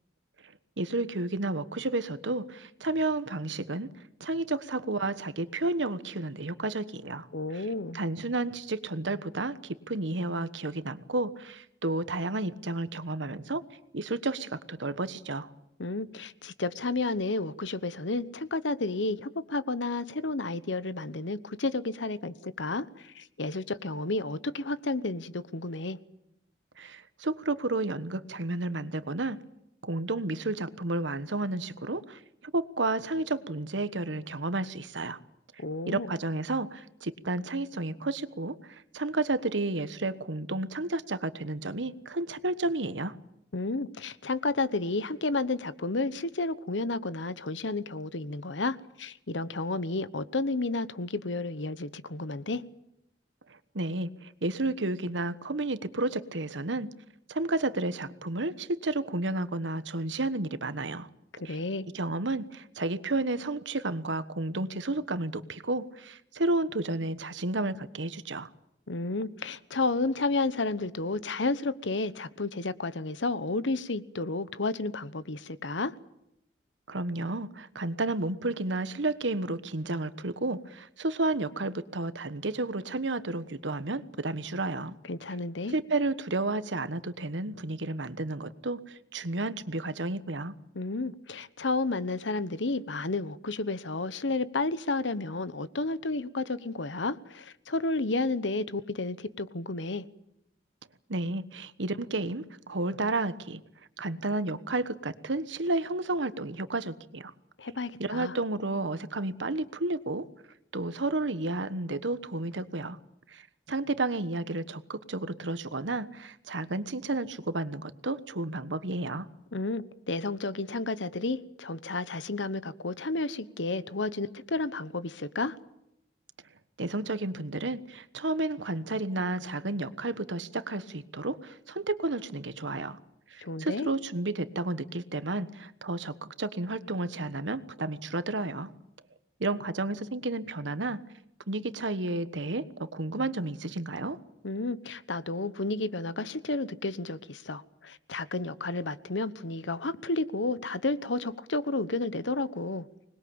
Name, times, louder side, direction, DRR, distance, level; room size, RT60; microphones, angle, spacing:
voice 1, 0.8-3.9 4.2-7.3 7.5-7.6 7.9-13.6 13.9-15.5 26.8-29.4 29.8-35.2 35.9-43.2 53.5-56.9 57.3-61.1 61.4-61.6 61.9-68.5 76.9-85.0 85.7-90.5 101.1-103.6 104.0-107.3 108.0-110.3 110.7-113.0 113.3-119.3 126.8-133.0 133.3-138.7 139.4-141.0 141.5-144.2, right 2 dB, 85° right, 13 dB, 1.3 m, -31 dB
voice 2, 7.3-8.0 15.8-26.0 35.6-36.1 43.5-52.6 61.4-61.9 68.9-75.9 85.1-85.7 90.7-100.1 107.6-108.4 119.5-125.6 133.4-133.9 144.4-152.9, left 3 dB, 85° left, 15 dB, 1.1 m, -31 dB
25.0 x 20.5 x 8.8 m, 0.81 s
head